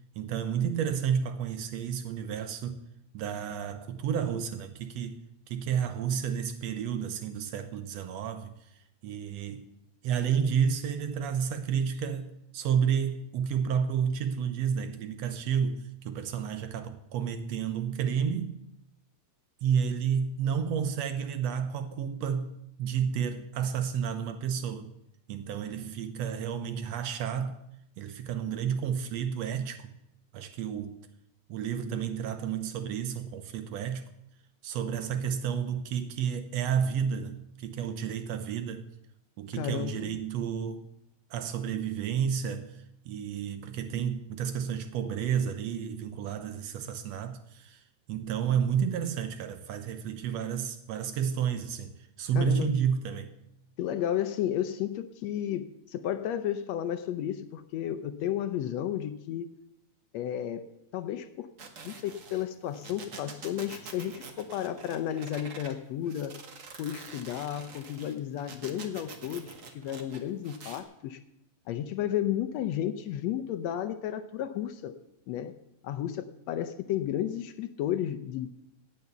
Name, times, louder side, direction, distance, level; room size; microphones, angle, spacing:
voice 1, 0.2-2.8 3.1-5.2 5.5-8.5 9.0-9.7 10.0-18.6 19.6-24.9 25.3-27.6 28.0-29.9 30.3-30.9 31.5-34.1 34.6-38.9 39.4-40.8 41.3-47.8 48.1-51.9 52.2-53.3, right 7 dB, 70° right, 1.8 m, -31 dB
voice 2, 39.5-40.2 52.4-52.8 53.8-59.5 60.1-60.7 60.9-61.5 61.8-66.3 66.8-71.2 71.7-74.9 75.3-75.5 75.8-78.5, left 11 dB, 75° left, 1.7 m, -33 dB
sound 1, 61.6-65.7 66.0-70.8, right 4 dB, 55° right, 0.9 m, -46 dB
17.5 x 6.7 x 7.0 m
omnidirectional pair, 3.4 m